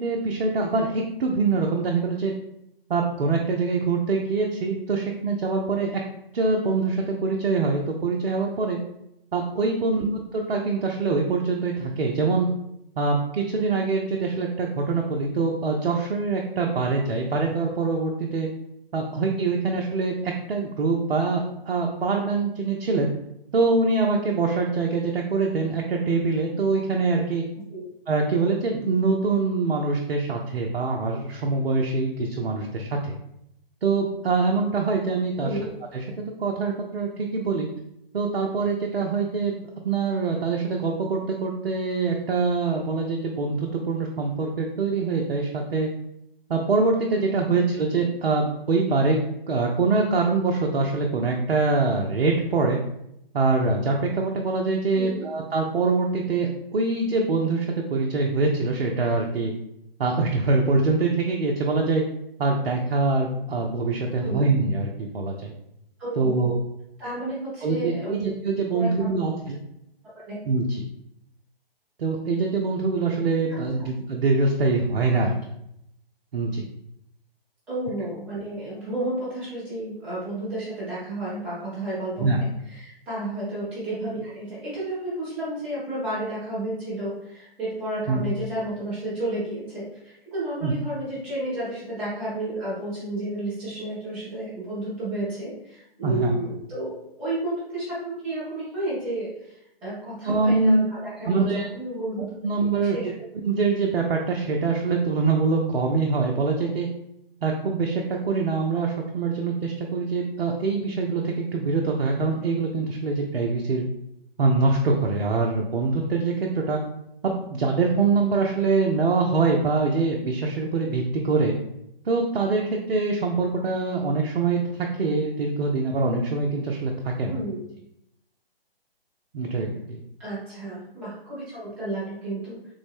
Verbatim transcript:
এ বিষয়টা আবার একটু ভিন্ন রকম। দেখা গেল যে আ কোনো একটা জায়গায় ঘুরতে গিয়েছি। তো সেখানে যাওয়ার পরে একটা বন্ধুর সাথে পরিচয় হয়। তো পরিচয় হওয়ার পরে আ ওই বন্ধুত্বটা কিন্তু আসলে ওই পর্যন্তই থাকে। যেমন আ কিছুদিন আগের যদি আসলে একটা ঘটনা বলি, তো আ যশোরের একটা বারে যাই। বারে যাওয়ার পরবর্তীতে আ হয় কি ওইখানে আসলে একটা গ্রুপ বা আ বারম্যান যিনি ছিলেন, তো উনি আমাকে বসার জায়গা যেটা করে দেন একটা টেবিলে। তো ওইখানে আরকি জি। আ কি বলে যে নতুন মানুষদের সাথে বা আমার সমবয়সী কিছু মানুষদের সাথে। তো আ এমনটা হয় যে আমি তার হুম। সাথে তাদের সাথে তো কথাবার্তা ঠিকই বলি। তো তারপরে যেটা হয় যে আপনার তাদের সাথে গল্প করতে, করতে একটা বলা যায় যে বন্ধুত্বপূর্ণ সম্পর্কের তৈরি হয়ে যায়। সাথে আ পরবর্তীতে যেটা হয়েছিল যে আ ওই বারে আ কোনো কারণবশত আসলে কোনো একটা রেড পড়ে। আর যার প্রেক্ষাপটে বলা যায় যে হুম। আ তার পরবর্তীতে ওই যে বন্ধুর সাথে পরিচয় হয়েছিল সেটা আরকি আ ওইটা ওই পর্যন্তই থেকে গিয়েছে বলা যায়। আর দেখা আর আ ভবিষ্যতে হুম। হয়নি আরকি বলা যায়। ও তো তার মানে হচ্ছে বলা যায় এই জাতীয় যে কোনো একটা বন্ধুগুলো আছে মানে উম জি। তো এই জাতীয় বন্ধুগুলো আসলে আ আচ্ছা। দী দীর্ঘস্থায়ী হয় না আরকি। উম জি। ও মানে ভ্রমণ পথে আসলে যেই আ বন্ধুদের সাথে দেখা হয় বা কথা হয়, গল্প হ্যাঁ, হয়, হ্যাঁ। তারা হয়তো ঠিক এভাবেই হারিয়ে যায়। এটা না হয় বুঝলাম যে আপনার বারে দেখা হয়েছিল। রেড পড়ার হুম, কারণে জি। যে যার মতন আসলে চলে গিয়েছে। কিন্তু হুম। নরমালি ধরেন এই যে ট্রেনে যাদের সাথে দেখা আপনি আ বলছিলেন যে রেল স্টেশনে একজনের সাথে বন্ধুত্ব হয়েছে। আ হ্যাঁ। উম তো ওই বন্ধুদের সাথেও কি এরকমই হয় যে আ কথা হয় আম না বা দেখা গেল আমাদের যখন ফোন বন্ধুত্ব হয় নাম্বার সেই সময় এক্সচেঞ্জ এর যে ব্যাপারটা সেটা আসলে তুলনামূলক কমই হয়। বলা যায় যে আ খুব বেশি একটা করি না। আমরা সবসময়ের জন্য চেষ্টা করি যে আ এই বিষয়গুলো থেকে একটু বিরত থাকা। কারণ এইগুলো কিন্তু আসলে যে প্রাইভেসির আ নষ্ট করে। আর বন্ধুত্বের যে ক্ষেত্রটা আপ যাদের ফোন নাম্বার আসলে নেওয়া হয় বা ওই যে বিশ্বাসের উপরে ভিত্তি করে, তো তাদের ক্ষেত্রে সম্পর্কটা অনেক সময় থাকে দীর্ঘদিন আবার অনেক সময় কিন্তু আসলে থাকে না। হুম। জি, এটাই আরকি। আচ্ছা, বাহ! খুবই চমৎকার লাগলো কিন্তু।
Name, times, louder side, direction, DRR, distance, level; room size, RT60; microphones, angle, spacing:
voice 1, 0.0-2.3 2.9-6.0 6.3-8.8 9.3-10.1 10.3-12.5 13.0-18.5 18.9-23.1 23.5-27.4 28.1-33.1 33.8-35.6 35.9-37.7 38.1-39.5 39.8-45.9 46.5-49.2 49.5-52.8 53.3-59.5 60.0-62.0 62.4-65.5 66.2-66.6 67.6-69.6 70.5-70.8 72.0-75.3 76.3-76.6 82.2-82.4 88.1-88.2 90.6-90.7 96.0-96.3 100.2-100.8 101.2-101.7 102.2-103.0 103.4-106.9 107.4-113.8 114.4-116.8 117.2-121.5 122.0-127.4 129.3-130.0, right 3 dB, 65° right, 0 dB, 0.6 m, -24 dB
voice 2, 54.9-55.3 64.2-64.4 66.0-66.4 67.0-68.2 68.7-69.1 70.3-70.4 77.7-102.2 102.8-103.1 127.3-127.6 130.2-132.7, right 1 dB, 5° right, -11 dB, 0.5 m, -32 dB
3.6 x 2.0 x 3.3 m, 0.80 s
figure-of-eight pair, 145°, 30 cm